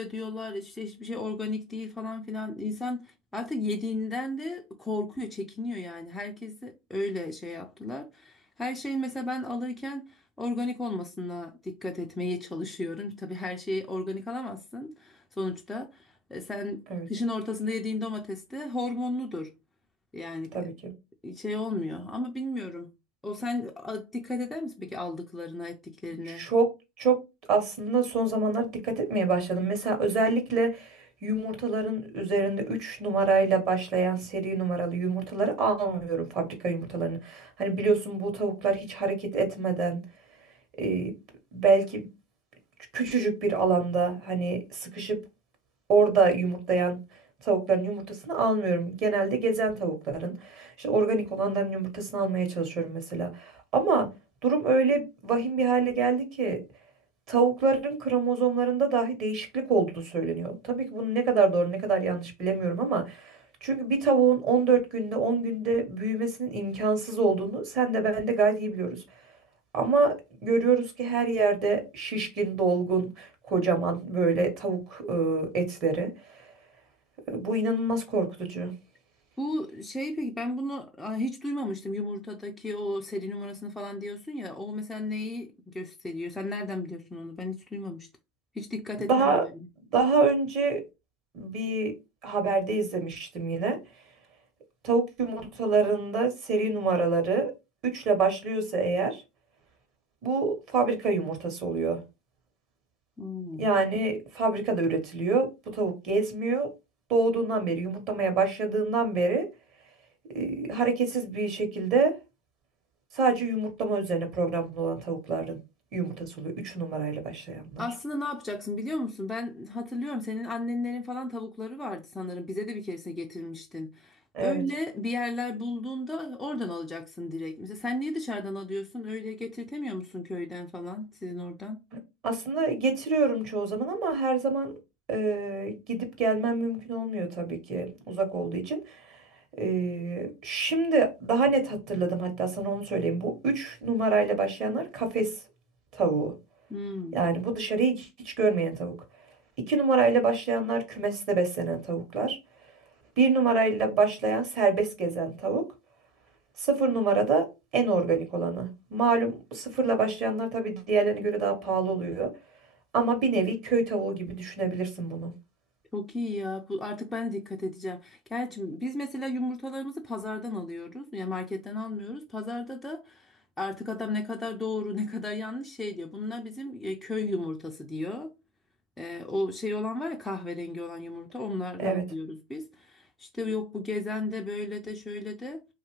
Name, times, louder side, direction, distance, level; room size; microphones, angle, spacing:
voice 1, 0.0-19.5 20.1-20.7 21.2-22.9 23.2-26.4 79.4-88.1 88.5-89.7 103.2-103.7 117.8-131.8 146.7-147.2 165.9-178.3 179.0-185.6, left 2 dB, 10° left, 0.5 m, -34 dB
voice 2, 26.3-26.7 27.0-27.2 27.5-40.0 40.8-41.1 41.5-42.1 42.9-45.2 45.9-47.0 47.4-54.1 54.4-56.6 57.3-69.0 69.7-70.1 70.4-76.1 77.3-78.7 89.1-89.4 89.9-90.8 91.3-91.9 92.2-93.8 94.8-97.5 97.8-99.2 100.2-102.0 103.6-106.7 107.1-109.5 110.3-112.1 113.1-115.6 115.9-117.9 124.3-124.6 132.2-134.7 135.1-139.0 139.6-145.3 145.9-146.3 147.1-148.1 148.4-148.9 149.7-152.4 153.2-155.6 156.6-157.4 157.7-162.3 162.9-165.3 181.8-182.0, right 4 dB, 50° right, 1.0 m, -26 dB
2.6 x 2.4 x 3.0 m
supercardioid pair, 105°, 0 cm